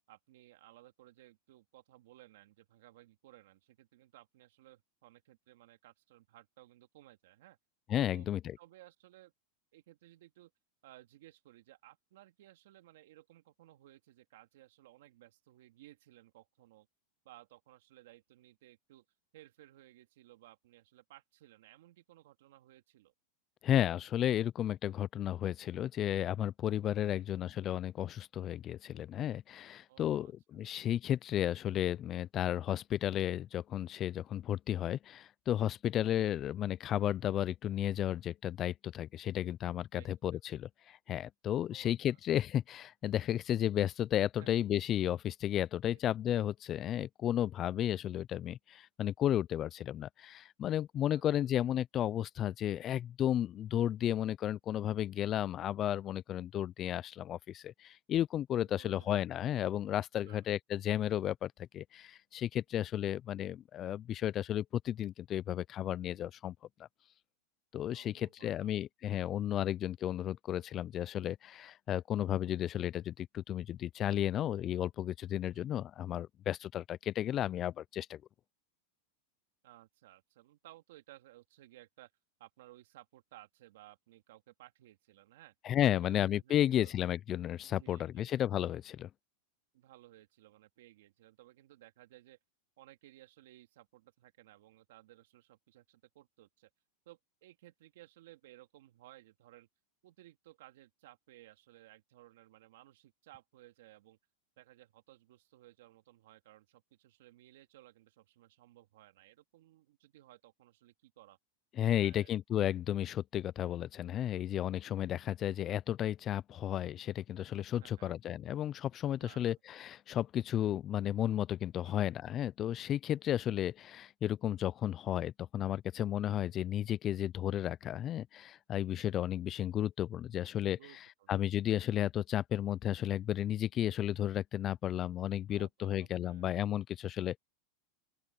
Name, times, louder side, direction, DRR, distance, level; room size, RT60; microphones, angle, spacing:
voice 1, 0.1-7.6 8.1-8.3 8.6-9.3 9.7-10.5 10.8-16.9 17.2-19.0 19.3-23.1 27.0-27.2 29.9-30.7 39.9-40.1 41.7-41.9 44.4-44.6 45.8-46.0 51.1-51.2 58.7-59.3 60.2-60.5 67.9-68.8 75.5-75.7 79.6-82.1 82.4-85.5 85.9-86.9 87.6-88.4 89.7-92.4 92.8-96.7 97.1-99.7 100.0-104.2 104.6-111.4 111.8-112.3 117.8-118.2 119.2-119.6 121.8-122.2 130.8-131.4 135.6-136.6, right 15 dB, 75° right, 2.4 m, -59 dB
voice 2, 7.9-8.6 23.6-66.5 66.8-66.9 67.7-78.2 85.6-89.1 111.8-130.8 131.3-137.4, left 11 dB, 30° left, 0.4 m, -33 dB
open air
supercardioid pair, 140°, 0 cm